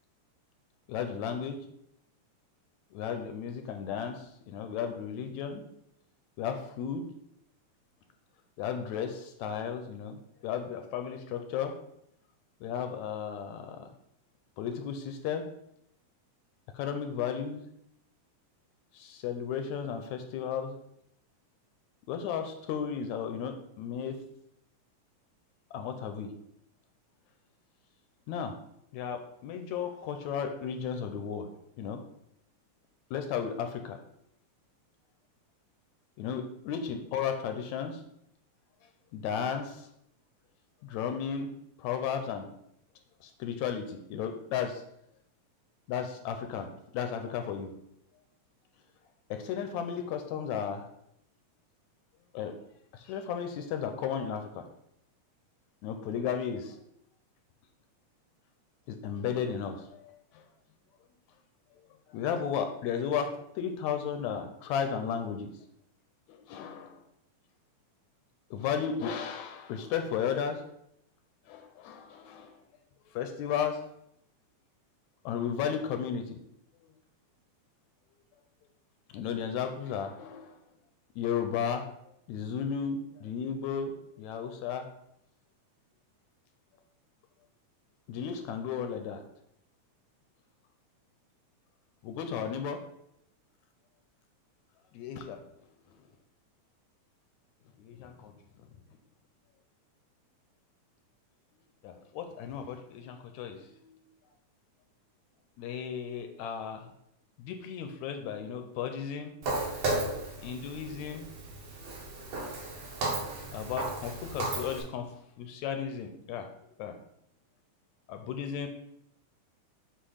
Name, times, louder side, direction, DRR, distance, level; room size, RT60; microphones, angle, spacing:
voice 1, 0.9-1.6 2.9-5.6 6.4-7.0 8.6-11.7 12.6-13.8 14.6-15.5 16.7-17.6 18.9-20.8 22.1-24.2 25.7-26.3 28.3-28.5 28.9-31.5 31.8-32.0 33.1-34.0 36.2-38.0 39.1-39.9 40.8-41.5 41.8-42.5 43.2-44.8 45.9-47.7 49.3-50.9 52.3-52.5 52.9-54.6 55.8-56.8 58.9-60.4 62.1-65.5 66.3-67.0 68.5-70.6 71.5-72.5 73.1-73.8 75.3-76.4 79.1-80.6 81.2-81.9 82.3-83.9 84.2-84.9 88.1-89.2 92.0-92.8 94.9-95.4 97.8-98.3 101.8-103.9 105.6-106.8 107.4-109.3 110.4-111.3 113.5-115.1 115.4-116.5 116.8-117.0 118.1-118.7, left 7 dB, 80° left, 7 dB, 1.8 m, -34 dB
Walk footsteps, 109.4-114.8, right 2 dB, 65° right, 2.7 m, -34 dB
8.4 x 2.9 x 5.5 m, 0.76 s
omnidirectional pair, 3.5 m